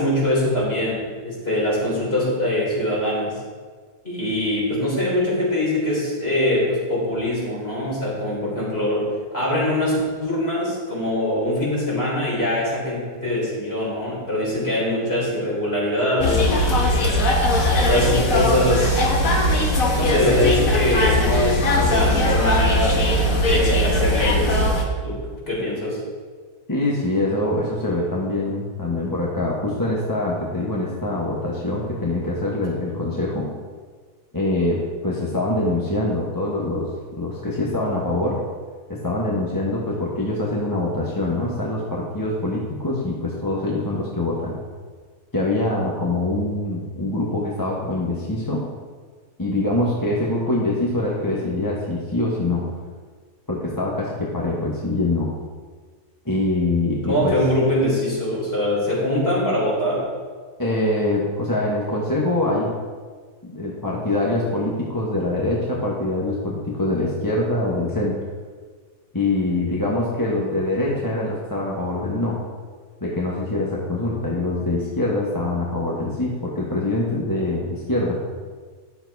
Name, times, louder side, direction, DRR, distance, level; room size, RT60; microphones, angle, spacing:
voice 1, 0.0-3.4 4.0-17.1 17.8-19.1 19.9-24.6 25.0-26.0 57.0-60.1, left 1 dB, 40° left, -5 dB, 3.8 m, -23 dB
Boattrip on Li-river China, 16.2-24.8, left 1 dB, 65° left, 1.6 m, -19 dB
voice 2, 26.7-33.5 34.3-36.9 37.2-38.4 38.9-44.5 45.3-48.6 49.4-52.6 53.5-55.3 56.2-57.3 60.6-62.7 63.4-68.2 69.1-72.4 73.0-78.2, left 2 dB, 15° left, -4 dB, 1.2 m, -24 dB
10.5 x 7.1 x 4.7 m, 1.5 s
omnidirectional pair, 1.6 m